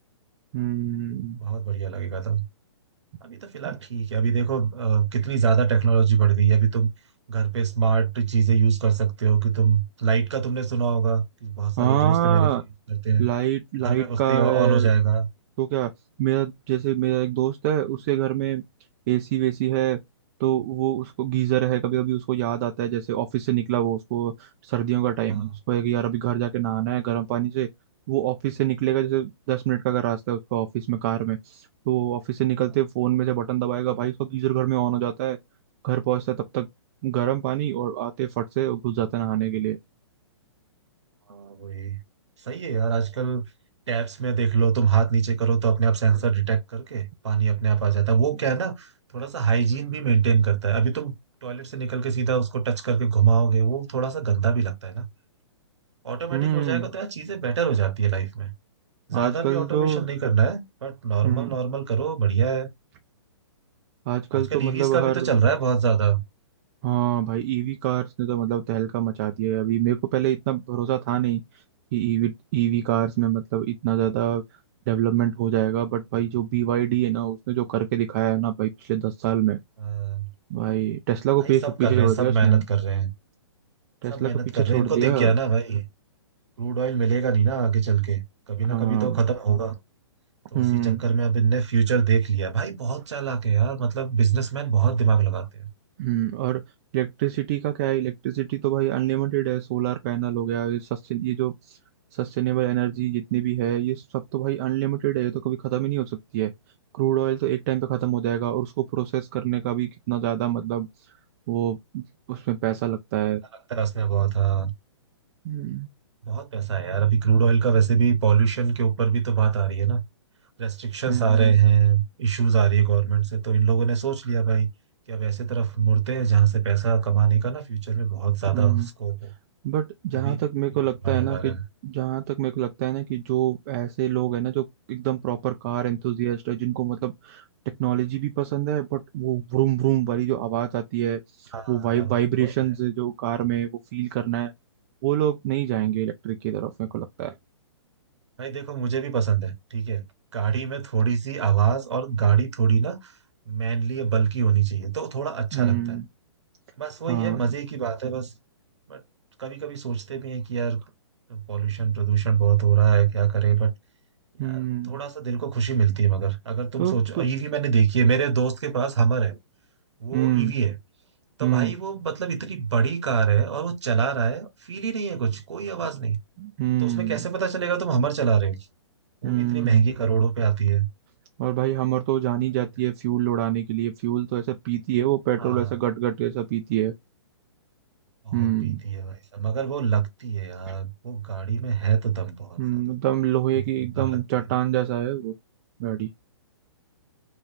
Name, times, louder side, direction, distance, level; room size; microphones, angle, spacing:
voice 1, 0.5-1.4 11.8-12.6 13.2-14.9 15.6-15.9 16.2-18.6 19.1-20.0 20.4-27.7 28.1-35.4 35.8-36.7 37.0-39.8 56.3-56.9 59.1-60.1 61.2-61.6 64.1-65.3 66.8-71.6 71.9-74.4 74.9-79.6 80.5-82.6 84.0-85.3 88.6-89.2 90.5-91.0 96.0-96.6 96.9-101.8 102.1-106.5 106.9-110.9 111.5-113.4 115.4-115.9 121.1-121.5 128.5-128.9 129.6-131.6 131.8-144.5 145.0-147.3 155.5-156.0 157.1-157.5 164.4-165.0 166.8-167.2 170.1-170.5 171.4-171.7 176.4-177.3 179.2-179.8 181.4-186.9 188.3-188.8 190.7-190.8 192.6-195.3 195.8-196.1, right 13 dB, 35° right, 0.4 m, -25 dB
voice 2, 1.4-2.4 3.2-6.9 7.3-12.5 12.9-13.3 13.8-15.3 25.3-25.4 41.3-42.0 42.4-43.4 43.9-51.1 51.4-55.1 56.0-58.5 59.1-62.7 64.3-66.2 79.8-80.3 81.4-83.1 84.1-85.9 86.6-89.8 90.5-95.6 113.7-114.7 116.3-120.0 120.6-124.7 125.1-129.3 130.1-130.4 131.0-131.6 141.5-142.1 142.4-142.5 148.4-150.0 150.3-153.2 153.5-156.0 156.8-158.3 158.9-159.0 159.4-160.8 161.3-163.7 164.4-169.4 170.0-170.8 171.4-176.2 176.8-178.6 179.2-180.9 185.4-185.7 188.2-192.8 193.9-194.2, right 7 dB, 75° right, 0.9 m, -23 dB
3.4 x 3.0 x 2.6 m
hypercardioid pair, 140°, 15 cm